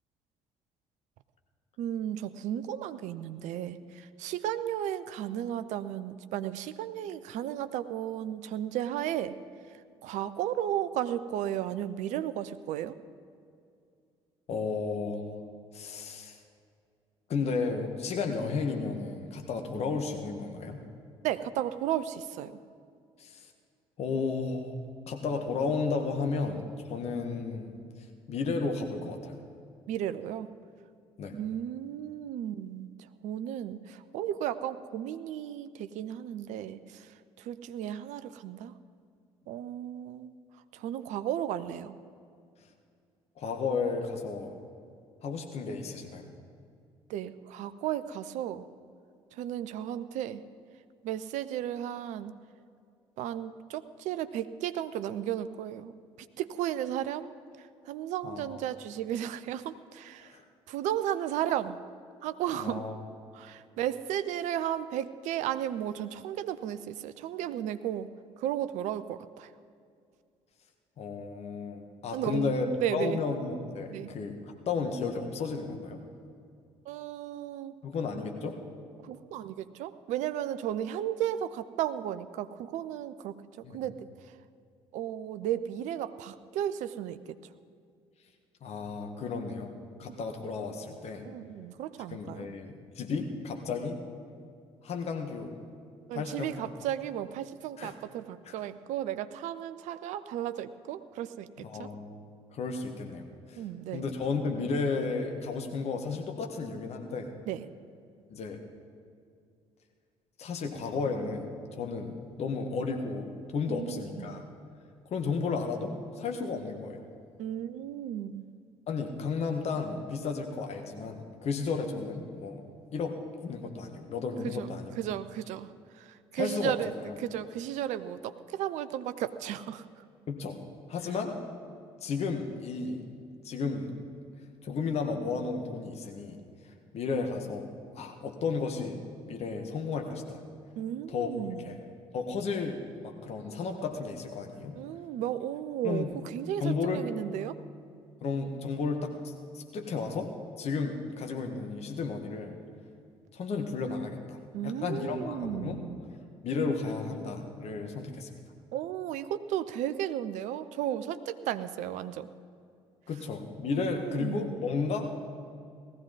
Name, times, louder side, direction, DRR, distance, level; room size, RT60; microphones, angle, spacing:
voice 1, 1.8-9.4 10.0-13.0 21.2-22.5 29.9-30.5 31.3-32.9 33.2-37.1 37.4-38.7 39.5-40.3 40.7-42.0 47.1-48.6 49.3-50.4 51.0-52.3 53.2-55.9 56.4-57.3 57.9-60.3 60.7-61.8 62.2-62.9 63.3-68.1 68.4-69.5 72.1-73.2 73.9-74.1 76.9-77.7 79.0-83.4 83.7-84.1 84.9-87.4 90.1-90.2 91.2-92.5 96.1-101.9 103.6-104.1 107.5-107.7 113.7-114.4 117.4-118.5 124.4-126.9 127.2-129.9 140.8-141.8 144.8-147.6 154.5-156.0 158.7-162.3 163.6-164.6, right 11 dB, 55° right, 13 dB, 0.6 m, -34 dB
voice 2, 14.5-15.3 15.7-16.4 17.3-20.8 23.2-23.4 24.0-24.8 25.1-27.7 28.3-29.4 31.2-31.3 43.4-44.5 45.2-46.3 58.2-58.6 60.2-60.4 62.6-62.9 71.0-72.7 72.9-74.4 74.7-76.0 77.8-78.6 83.6-83.8 88.6-89.7 90.0-91.3 92.1-94.0 94.8-95.6 96.1-96.5 97.8-97.9 98.4-98.5 101.6-102.1 102.5-103.6 103.9-107.3 108.3-108.6 110.4-114.4 115.1-117.0 118.9-122.6 122.9-124.9 126.4-126.8 127.0-127.1 130.3-130.6 130.9-131.4 132.0-133.1 133.4-133.9 134.6-136.4 136.9-137.7 137.9-139.0 139.2-140.4 141.1-141.3 141.6-141.8 142.1-144.7 145.8-146.1 146.6-147.0 148.2-150.3 150.6-152.6 153.3-156.1 156.4-158.4 163.1-165.1, left 4 dB, 45° left, 4 dB, 1.6 m, -33 dB
18.5 x 14.5 x 4.2 m, 2.3 s
figure-of-eight pair, 50°, 14 cm